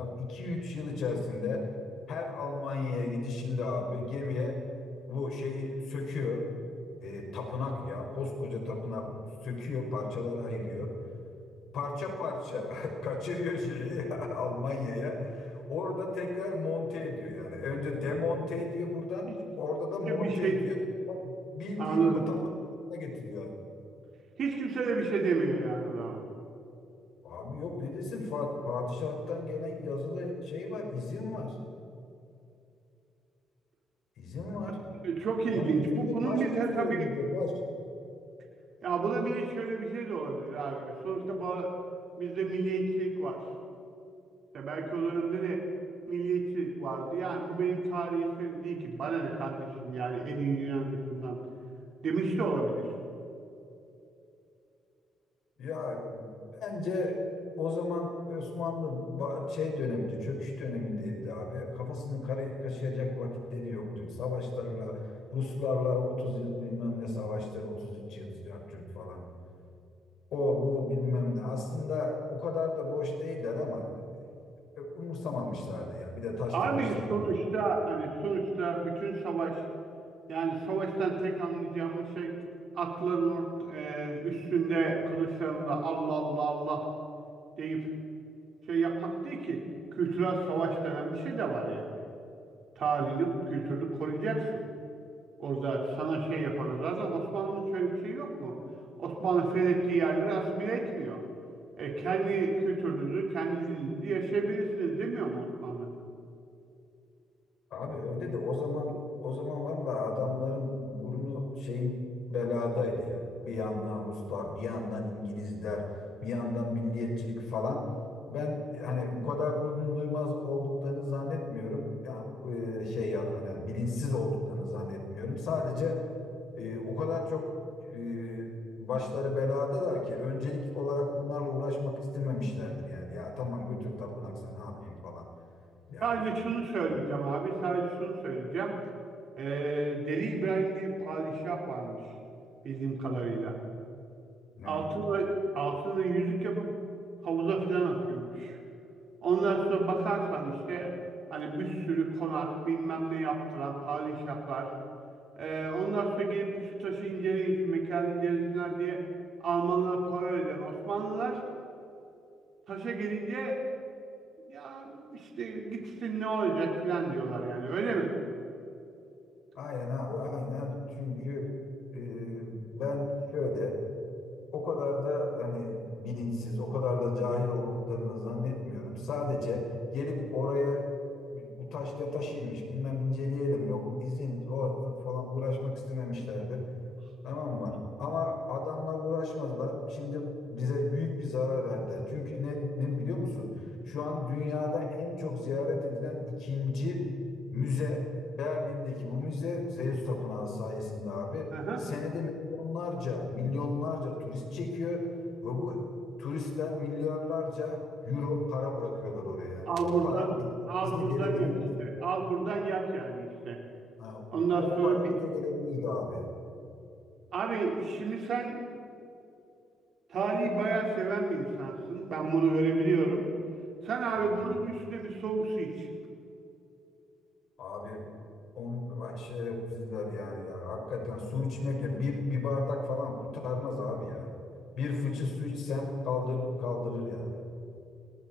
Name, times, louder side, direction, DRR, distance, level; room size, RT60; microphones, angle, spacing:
voice 1, 0.0-1.6 2.1-4.5 5.1-6.4 7.0-9.1 9.4-10.9 11.7-20.8 21.1-22.5 22.9-23.5 27.2-31.6 34.2-34.8 35.5-37.5 55.6-57.2 57.6-69.2 70.3-73.9 74.8-77.3 107.7-108.9 109.2-115.9 116.2-117.8 118.3-126.1 126.5-127.5 127.9-128.5 128.8-135.2 135.9-136.3 144.6-144.8 169.5-171.5 171.9-173.8 174.5-179.7 179.9-180.8 181.3-186.6 187.2-197.1 197.5-198.0 198.3-201.5 201.8-205.1 205.4-205.8 206.2-210.5 210.8-211.8 214.0-214.3 214.6-216.3 224.2-224.4 227.6-228.2 228.6-234.3 234.8-237.4, left 3 dB, 75° left, 1 dB, 5.8 m, -33 dB
voice 2, 20.1-20.6 21.8-22.2 24.4-26.2 35.0-37.1 38.8-41.7 42.2-43.4 44.5-45.6 46.1-51.4 52.0-52.8 76.5-79.6 80.3-82.3 82.7-86.9 87.6-87.8 88.7-89.6 89.9-92.0 92.8-94.5 95.4-98.6 99.0-101.2 101.8-105.9 136.0-138.7 139.4-142.0 142.6-143.6 144.6-146.7 147.2-148.6 149.2-150.9 151.3-154.7 155.4-159.0 159.4-161.4 162.7-163.6 164.5-168.1 201.5-201.8 209.7-210.3 210.7-211.5 211.8-213.6 214.3-215.2 217.3-218.6 220.1-223.2 223.8-225.9, right 4 dB, 65° right, -1 dB, 4.6 m, -31 dB
29.0 x 20.0 x 4.5 m, 2.7 s
cardioid pair, 90°, 0 cm